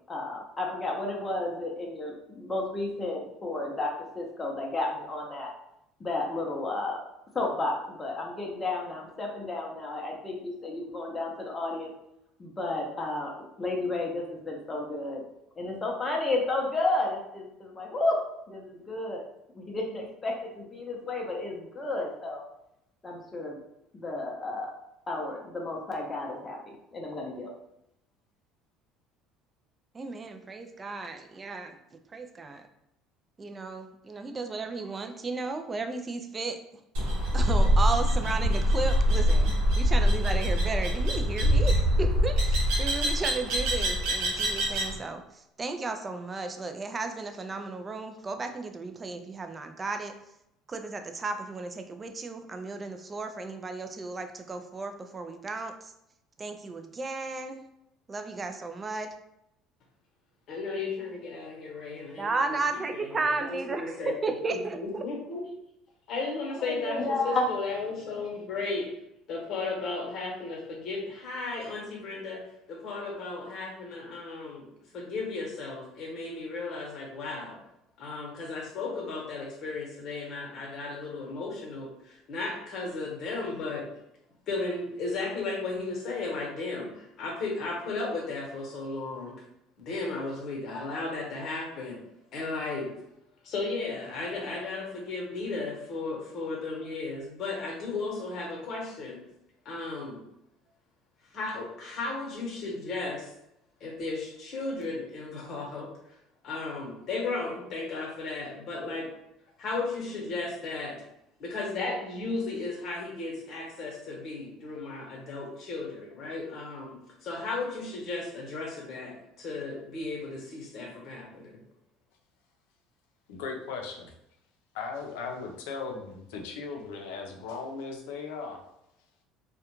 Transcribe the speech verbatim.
uh, I forgot what it was in your most recent for Doctor Cisco that got me on that, that little, uh, soapbox, but I'm getting down now, I'm stepping down now. I think you said you were going down to the audience, but, uh, Lady Ray, this has been so good. And it's so funny, it's so good. It's, it's, it's like, whoo, this is good. We didn't expect it to be this way, but it's good. So I'm sure the, uh, our, the Most High God is happy, and I'm gonna yield. Amen. Praise God. Yeah, praise God. You know, you know, he does whatever he wants, you know, whatever he sees fit. All surrounding the clip. Listen, we trying to leave out of here better. Do you hear me? We're really trying to do this and do this thing. So thank y'all so much. Look, it has been a phenomenal room. Go back and get the replay if you have not got it. Clip is at the top if you want to take it with you. I'm yielding the floor for anybody else who would like to go forth before we bounce. Thank you again. Love you guys so much. I know you're trying to get out of here, right? Nah, nah, take your time, Nita. I just want to say, Doctor Cisco, that was so great. The part about having to forgive. Hi, Auntie Brenda. The part about having to um forgive yourself. It made me realize, like, wow. Um, because I spoke about that experience today, and I, I got a little emotional, not because of them, but feeling exactly like what he was saying. Like, damn, I pick, I put up with that for so long. Damn, I was weak. I allowed that to happen, and like. So yeah, I, I gotta forgive Nita for, for them years. But I do also have a question. Um, how how would you suggest if there's children involved? Um, they're grown, thank God for that. But like, how would you suggest that? Because that usually is how he gets access to me through my adult children, right? Um, so how would you suggest addressing that to be able to cease that from happening? Great question. I I would tell the children, as grown as they are,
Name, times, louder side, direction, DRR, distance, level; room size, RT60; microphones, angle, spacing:
voice 1, 0.1-5.5 6.0-7.0 7.3-11.9 12.4-13.3 13.6-15.2 15.6-19.2 19.5-22.4 23.0-23.6 23.9-24.7 25.1-27.5 66.6-67.5, left 2 dB, 25° left, 0 dB, 0.6 m, -32 dB
voice 2, 29.9-32.7 33.4-36.8 37.3-50.2 50.7-55.9 56.4-57.7 58.1-59.1 62.2-65.1, right 3 dB, 25° right, 7 dB, 0.3 m, -34 dB
sound 1, 36.9-45.0, equal, 80° right, 0.8 m, -24 dB
voice 3, 60.5-62.3 63.1-64.1 64.5-65.4 66.1-68.9 69.3-72.4 72.7-74.6 74.9-77.6 78.0-83.9 84.5-89.4 89.8-92.0 92.3-92.9 93.4-99.2 99.6-100.2 101.3-103.3 103.8-105.9 106.4-109.1 109.6-111.0 111.4-117.0 117.2-121.6, left 3 dB, 55° left, -1 dB, 0.9 m, -35 dB
voice 4, 123.3-124.1 124.7-128.6, left 5 dB, 85° left, 2 dB, 0.4 m, -37 dB
2.3 x 2.1 x 2.9 m, 0.81 s
supercardioid pair, 90°, 0 cm